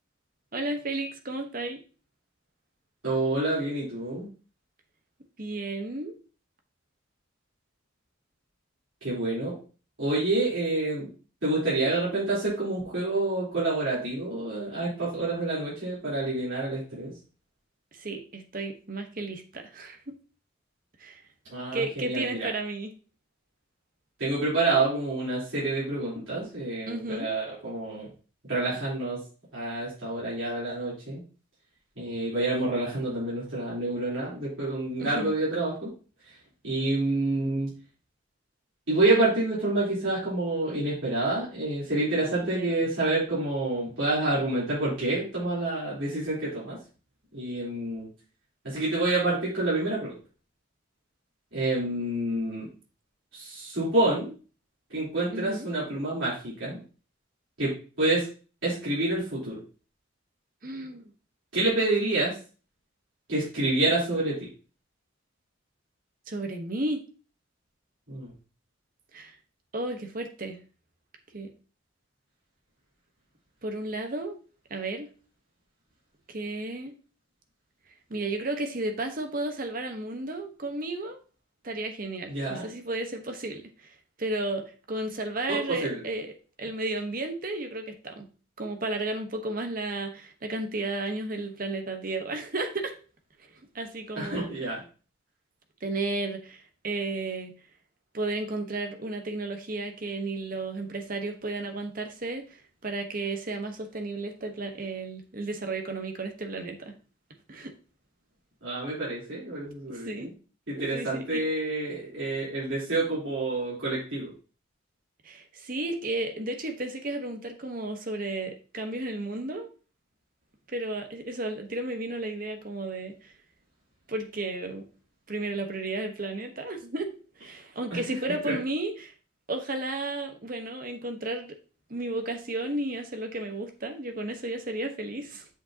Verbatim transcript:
Hola Félix, ¿cómo estáis? Hola, bien, ¿y tú? Bien. Qué bueno. Oye, eh, ¿te gustaría de repente hacer como un juego colaborativo a estas horas de la noche para eliminar el estrés? Sí, estoy más que lista. Ah, ¿Qué, qué genial, tienes para mira. mí? Tengo preparado como una serie de preguntas eh, Ujú. para como relajarnos a esta hora ya de la noche. Eh, y vayamos relajando también nuestra neurona después de un largo día de trabajo. Y mm, Y voy a partir de forma quizás como inesperada. Eh, sería interesante que saber cómo puedas argumentar por qué tomas la decisión que tomas. Y, mm, así que te voy a partir con la primera pregunta. Em, supón que encuentras Ujú. una pluma mágica que puedes escribir el futuro. ¿Qué le pedirías que escribiera sobre ti? Sobre mí. Mm. Oh, qué fuerte. Que por un lado, a ver, que... Mira, yo creo que si de paso puedo salvar al mundo conmigo, estaría genial. No sé Ya, si puede ser posible. Pero con salvar todo posible. eh, el medio ambiente, yo creo que estamos. Como para alargar un poco más la, la cantidad de años del planeta Tierra. Así como Ya. tener, eh, poder encontrar una tecnología que ni los empresarios puedan aguantarse para que sea más sostenible este el, el desarrollo económico en este planeta. Ah, me parece, me parece súper Sí, bien. sí, sí. Interesante Y, eh, el deseo como colectivo. sí, que de hecho pensé que iba a preguntar como sobre cambios en el mundo, pero eso, al tiro me vino la idea como de, porque primero la prioridad del planeta. Aunque si fuera por mí, ojalá, bueno, encontrar mi vocación y hacer lo que me gusta. Yo con eso ya sería feliz.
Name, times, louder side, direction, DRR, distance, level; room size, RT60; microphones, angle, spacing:
voice 1, 0.5-1.8 5.4-6.1 17.9-20.1 21.0-21.2 21.7-22.9 26.9-27.3 35.0-35.3 42.6-42.7 55.3-55.7 60.6-61.1 66.3-67.0 69.1-69.4 69.7-70.6 71.3-71.5 73.6-74.4 74.7-75.1 76.3-76.9 78.1-81.2 81.6-86.3 86.6-88.3 88.6-92.9 93.7-94.5 95.8-97.5 98.1-106.9 107.5-107.7 110.0-110.3 110.7-111.4 115.2-119.7 120.7-123.3 124.1-124.8 125.3-127.1 127.4-129.1 129.5-131.6 131.9-135.5, right 2 dB, 45° right, 5 dB, 1.1 m, -33 dB
voice 2, 3.0-4.3 9.0-9.5 10.0-11.1 11.4-17.1 21.5-22.5 24.2-28.1 28.4-29.2 29.5-31.2 32.0-35.9 36.3-36.4 36.6-37.7 38.9-46.8 47.3-48.1 48.6-50.1 51.5-52.7 53.3-54.3 54.9-56.8 57.6-57.7 58.0-58.3 58.6-59.6 61.5-62.4 63.3-64.5 68.1-68.3 82.3-82.7 85.7-86.0 94.2-94.8 108.6-110.3 110.7-114.3 127.9-128.0 128.4-128.6, right 2 dB, 75° right, -8 dB, 3.6 m, -28 dB
7.6 x 6.3 x 2.8 m, 0.36 s
head